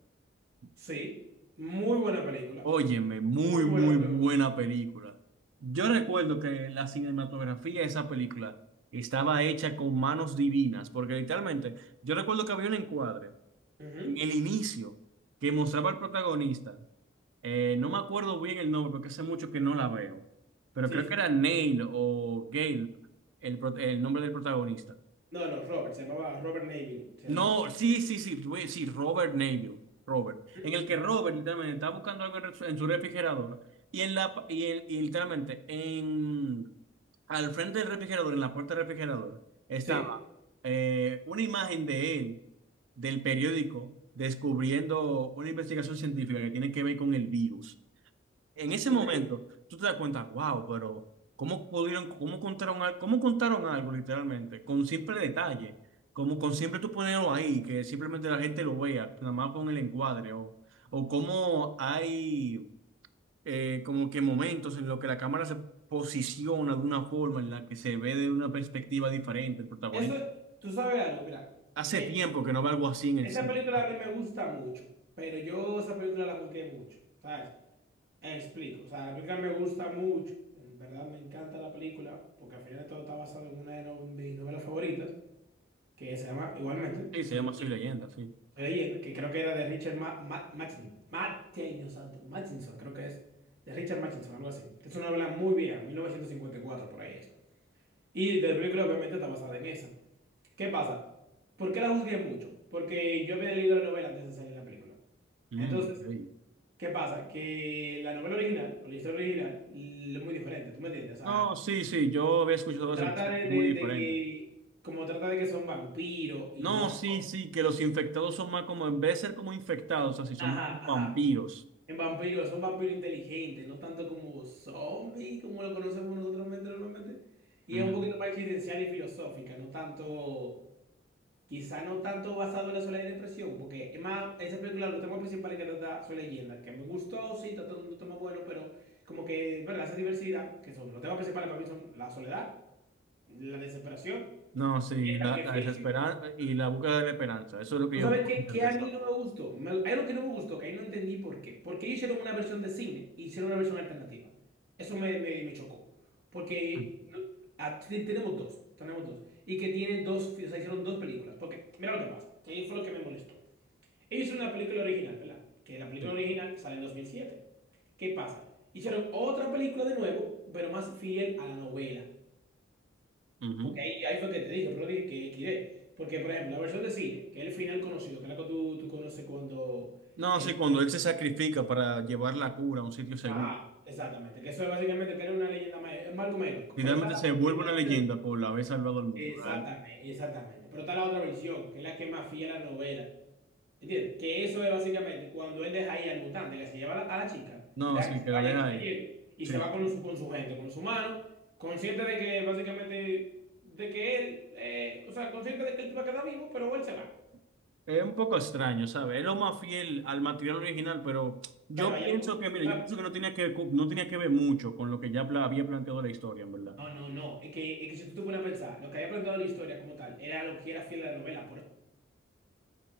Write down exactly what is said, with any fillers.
Sí, muy buena película. Óyeme, muy, Muy buena muy película. buena película. Yo recuerdo que la cinematografía de esa película estaba hecha con manos divinas, porque literalmente, yo recuerdo que había un encuadre en Ujú. el inicio que mostraba al protagonista. Eh, no me acuerdo bien el nombre porque hace mucho que no la veo, pero creo que Sí. era Neil o Gale el, pro- el nombre del protagonista. No, no, Robert, se llamaba Robert Navy, se llamaba. No, sí, sí, sí, voy a decir Robert Neville, Robert, en el que Robert literalmente está buscando algo en, su en su refrigerador y, en la, y, el- y literalmente en, al frente del refrigerador, en la puerta del refrigerador, estaba Sí, eh, una imagen de él, del periódico, descubriendo una investigación científica que tiene que ver con el virus. En ese ok. momento, tú te das cuenta, wow, pero ¿cómo pudieron, cómo contaron, al- cómo contaron algo literalmente? Con simple detalle, como con siempre tú ponerlo ahí, que simplemente la gente lo vea, nada más con el encuadre, o, o cómo hay eh, como que momentos en los que la cámara se posiciona de una forma en la que se ve de una perspectiva diferente el Eso, protagonista. tú sabes algo, mira, Hace eh, tiempo que no veo algo así en el esa cine. película a mí me gusta mucho, pero yo esa película la juzgué mucho, ¿sabes? Eh, explico, o sea, la película me gusta mucho, en verdad me encanta la película, porque al final de todo está basado en una de no- mis novelas favoritas, que se llama igualmente, Sí, se llama Soy Leyenda, sí. Soy Leyenda, que creo que era de Richard Ma Ma Matheson, Matheson, santo, Matheson, creo que es, de Richard Matheson, algo así, que es una novela muy vieja, mil novecientos cincuenta y cuatro por ahí es. Y de la película obviamente está basada en esa. ¿Qué pasa? ¿Por qué la juzgué mucho? Porque yo había leído la novela antes de salir la película. Mm, ok. Entonces, ¿qué pasa? Que la novela original, o la historia original, es muy diferente, ¿tú me entiendes? O No, sea, sí, sí, yo había escuchado eso, trata de, es muy de, de diferente. que, como trata de que son vampiros y No, no. sí, sí, que los infectados son más como, en vez de ser como infectados, así son más como Ajá, ajá. vampiros. En vampiros, son vampiros inteligentes, no tanto como zombies, como lo conocemos nosotros normalmente. Y es un poquito más Ujú. existencial y filosófica, no tanto. Quizá no tanto basado en la soledad y depresión, porque es más, esa película, los temas principales que trata son leyendas, que me gustó, sí, está todo un tema bueno, pero como que, ¿verdad? Esa diversidad, que son los temas principales para mí son la soledad, la desesperación No, y sí, el la, la sacrificio. desesperanza y la búsqueda de la esperanza, eso es lo que ¿Tú yo sabes veo qué, muchas qué a veces. mí no me gustó? Me- hay algo que no me gustó, que ahí no entendí por qué. Porque ellos hicieron una versión de cine y hicieron una versión alternativa. Eso me, me, me chocó. Porque no- a- te- tenemos dos, tenemos dos. Y que tienen dos, o sea, hicieron dos películas. Porque, mira lo que pasa, que ahí fue lo que me molestó. Ellos hicieron una película original, ¿verdad? Que la película Sí. original sale en dos mil siete. ¿Qué pasa? Hicieron otra película de nuevo, pero más fiel a la novela. Porque Ujú. ahí, ahí fue que te dije, pero dije que equidé. Porque, por ejemplo, la versión de cine, que es el final conocido, que es la que tú, tú conoces cuando No, sí, el. cuando él se sacrifica para llevar la cura a un sitio seguro. Ajá, exactamente. Que eso es básicamente que era una leyenda más. Es Malcolm X. Pero está Literalmente se la vuelve una leyenda literalmente. por haber salvado al mundo, realmente. Exactamente, exactamente. Pero está la otra versión, que es la que es más fiel a la novela. ¿Entiendes? Que eso es básicamente cuando él deja ahí al mutante, que se lleva a la, a la chica, No, deja que sí, se que la vaya, que deja se ahí. lleve, y se va Sí. con su, con su gente, con su mano, consciente de que básicamente, de que él, eh, o sea, consciente de que él va a quedar vivo, pero él se va. Es un poco extraño, ¿sabes? Es lo más fiel al material original, pero Pero yo hay algo. pienso que, mire, yo pienso que no tenía que, no tenía que ver mucho con lo que ya pla- había planteado la historia, en verdad. No, no, no. Es que, es que si tú te pones a pensar, lo que había planteado la historia como tal era lo que era fiel a la novela, por,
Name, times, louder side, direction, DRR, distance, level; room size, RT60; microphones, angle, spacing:
voice 1, 0.8-1.2 1.6-2.7 3.4-4.2 13.8-14.1 20.9-21.0 25.3-27.5 30.5-31.0 39.8-40.0 48.8-49.2 69.9-70.3 70.6-71.5 71.9-72.1 73.2-74.9 75.2-76.8 77.2-77.5 78.2-85.1 86.0-87.5 88.6-93.2 93.7-97.2 98.1-99.9 100.6-101.0 101.6-104.9 105.6-105.8 106.8-111.4 112.9-114.4 114.8-117.1 120.4-121.1 121.9-127.2 127.7-130.6 131.5-138.7 139.1-142.5 143.3-144.3 145.0-145.9 147.9-154.3 154.8-155.8 156.3-157.3 157.6-159.2 159.5-163.2 164.1-165.4 165.7-167.4 168.0-168.4 168.7-172.0 173.6-175.7 176.0-179.9 180.3-180.5 183.3-187.2 187.4-188.0 189.2-193.1 193.8-197.6 197.9-199.0 199.4-201.2 201.6-203.3 203.6-207.1 211.8-212.2 212.6-212.8 216.8-221.6, right 1 dB, 55° right, -3 dB, 1.6 m, -35 dB
voice 2, 2.6-5.1 5.6-8.6 8.9-13.3 14.0-14.9 15.4-16.8 17.4-20.2 20.8-22.9 23.4-24.8 27.3-29.8 30.1-30.4 30.6-33.6 33.9-36.7 37.3-39.4 39.7-40.2 40.6-42.4 43.0-47.7 48.6-49.4 49.7-51.0 51.4-55.7 56.2-60.5 60.9-62.7 63.5-65.6 65.9-70.1 71.8-73.4 87.1-88.3 105.5-106.3 111.2-113.1 113.4-114.1 116.6-120.6 120.9-121.6 127.7-127.9 144.5-148.1 148.5-148.7 156.8-156.9 166.0-166.1 173.4-173.8 180.2-183.5 186.8-189.6 197.8-198.8 199.5-199.6 207.9-211.4 211.7-216.8, right 5 dB, 90° right, 12 dB, 0.5 m, -31 dB
9.0 x 4.6 x 4.4 m, 0.86 s
head